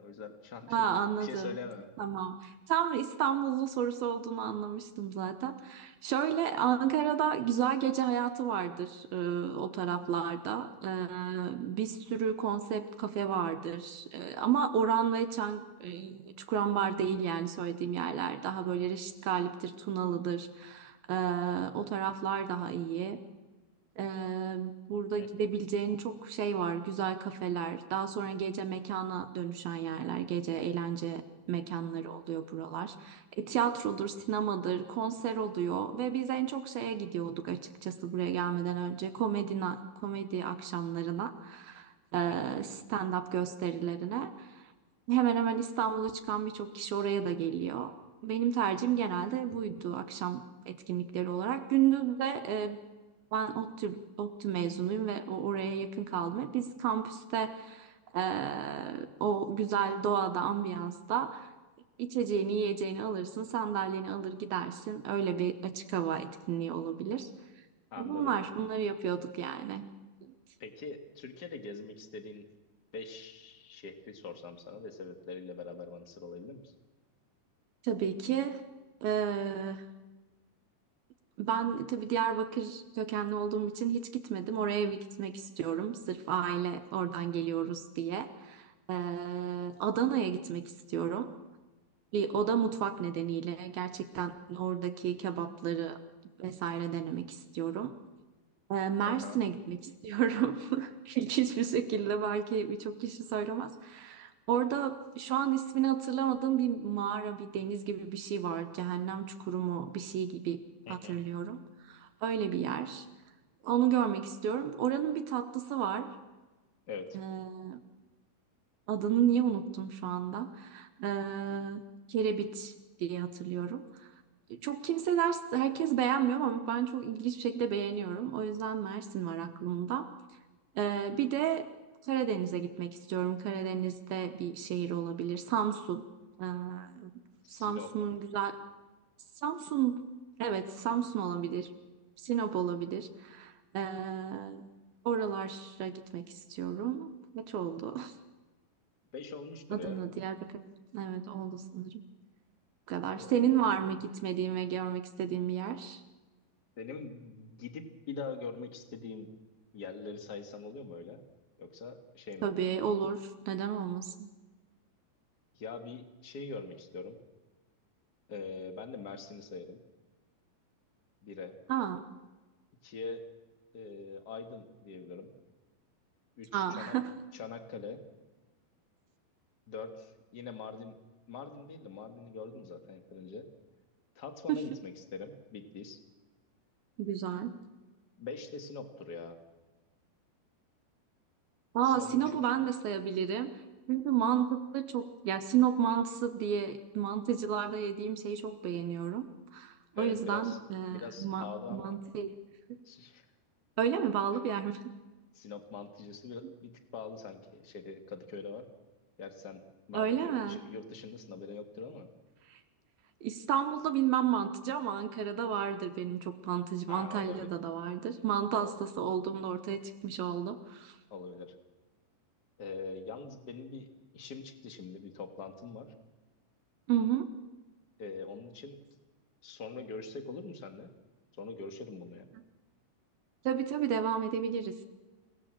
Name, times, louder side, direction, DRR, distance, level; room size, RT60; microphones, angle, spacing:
voice 1, 0.0-0.8 1.2-1.9 25.2-25.5 42.3-42.6 67.9-68.3 70.6-72.5 72.9-76.7 99.0-99.4 110.9-111.2 116.9-117.2 137.4-137.9 149.1-150.0 153.1-153.7 156.8-159.3 159.7-161.2 161.6-162.5 165.5-167.2 168.3-169.8 171.2-171.6 172.8-173.2 173.7-175.3 176.4-177.0 177.3-178.0 179.7-181.0 181.3-183.5 184.1-186.0 188.2-189.4 191.8-192.5 200.0-200.6 200.9-202.0 202.8-203.2 205.3-208.7 209.2-212.1 216.9-217.5 218.6-218.9 221.1-221.5 222.6-225.9 228.0-228.8 229.4-230.9 231.4-232.3, left 4 dB, 50° left, 7 dB, 1.1 m, -43 dB
voice 2, 0.7-1.6 2.0-23.2 24.0-31.2 31.5-44.6 45.1-47.9 48.2-52.8 53.3-61.5 62.0-67.3 68.0-69.8 77.8-78.6 79.0-79.8 81.4-84.0 84.3-91.3 92.1-96.0 96.4-97.9 98.7-110.6 110.9-111.6 111.9-113.1 113.6-116.1 117.1-117.8 118.9-121.8 122.1-122.7 123.0-124.1 124.5-130.1 130.8-131.6 132.0-136.0 136.4-137.1 137.5-138.6 139.4-140.0 140.4-141.7 142.2-144.6 145.1-148.1 149.7-150.4 150.9-152.0 152.9-156.0 162.4-164.3 171.7-172.0 176.5-177.1 184.5-184.6 187.0-187.5 191.7-193.5 193.9-201.5 201.7-202.3 203.8-204.8 209.9-210.6 212.5-212.6 213.2-221.0 226.9-227.3 233.5-234.8, right 9 dB, 75° right, 8 dB, 2.7 m, -32 dB
29.0 x 18.5 x 7.6 m, 1.2 s
omnidirectional pair, 4.7 m